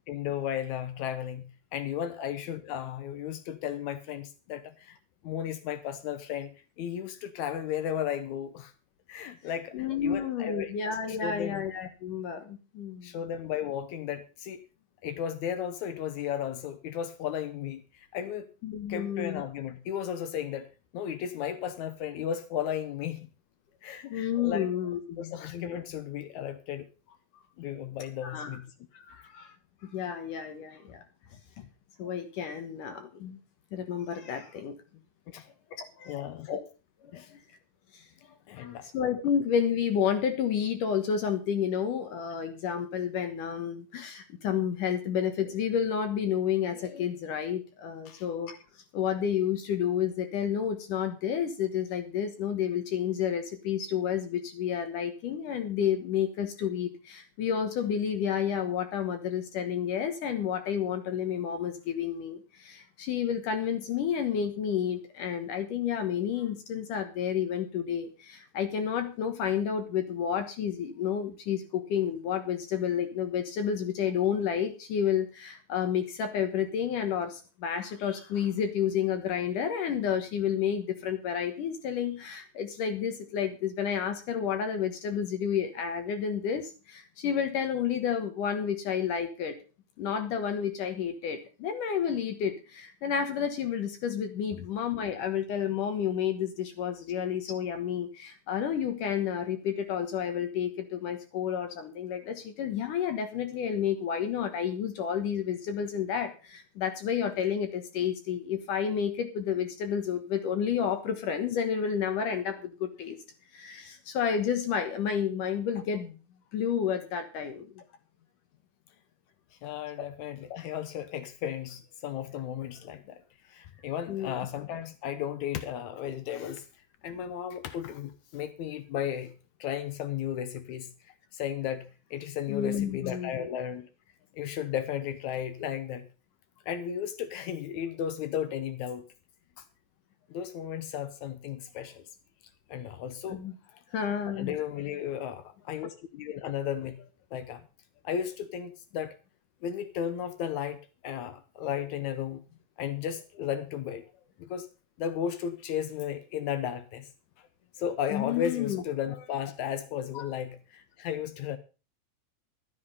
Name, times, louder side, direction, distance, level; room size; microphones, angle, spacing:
voice 1, 0.1-5.0 5.2-8.7 9.1-10.7 11.1-11.7 13.0-14.6 15.0-18.5 18.9-23.3 23.8-24.7 25.2-26.9 27.6-28.7 35.3-35.5 36.0-36.5 37.1-37.3 38.5-38.9 48.1-48.2 94.5-94.6 119.6-126.7 127.0-129.3 129.6-133.9 134.3-136.1 136.6-139.0 139.6-139.7 140.3-142.0 142.7-143.4 143.7-143.8 144.3-147.6 148.0-149.1 149.6-150.8 151.0-152.4 152.8-154.0 154.4-154.7 155.0-157.1 157.4-157.5 157.7-161.6, left 9 dB, 90° left, 1.6 m, -34 dB
voice 2, 9.7-13.1 18.6-19.4 24.1-25.4 28.2-28.6 28.9-29.6 29.8-31.0 31.6-31.7 32.0-33.4 33.7-34.8 36.0-36.1 36.5-36.6 37.0-37.4 37.9-38.0 38.6-48.6 48.9-89.6 90.0-113.2 113.5-116.2 116.5-117.8 124.1-124.4 132.5-133.5 143.3-143.6 143.9-144.6 158.1-158.8 160.1-160.2, left 8 dB, 65° left, 2.5 m, -30 dB
12.5 x 10.0 x 5.5 m
omnidirectional pair, 4.6 m